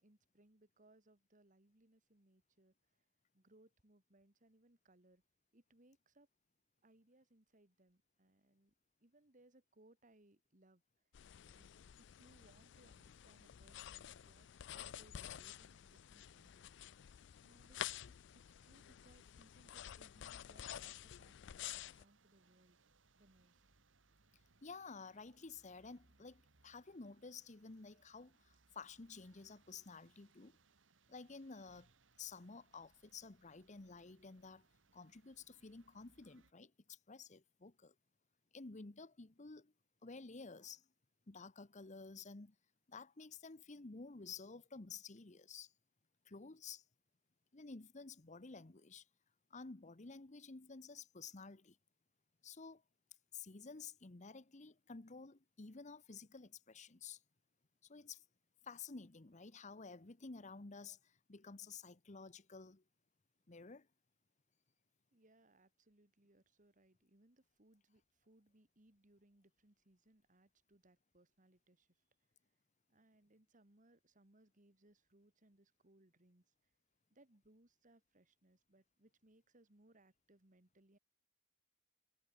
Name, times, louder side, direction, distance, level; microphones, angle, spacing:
voice 1, 0.0-2.7 3.3-5.2 5.5-6.3 6.8-8.7 9.0-10.8 11.4-11.7 12.0-16.7 17.4-22.8 23.2-23.6 65.1-72.0 72.9-76.5 77.1-81.0, right 1 dB, 40° right, 2.5 m, -69 dB
sound 1, 11.1-22.0, left 11 dB, 65° left, 0.4 m, -51 dB
sound 2, 21.7-36.5, right 3 dB, 80° right, 2.5 m, -74 dB
voice 2, 24.6-30.6 31.1-31.9 32.2-34.7 34.9-37.9 38.5-39.7 40.0-40.9 41.3-42.6 42.9-45.7 46.2-46.8 47.5-49.1 49.5-51.8 52.4-52.8 53.3-57.2 57.8-58.2 58.6-62.8 63.5-63.9, left 4 dB, 40° left, 1.0 m, -52 dB
head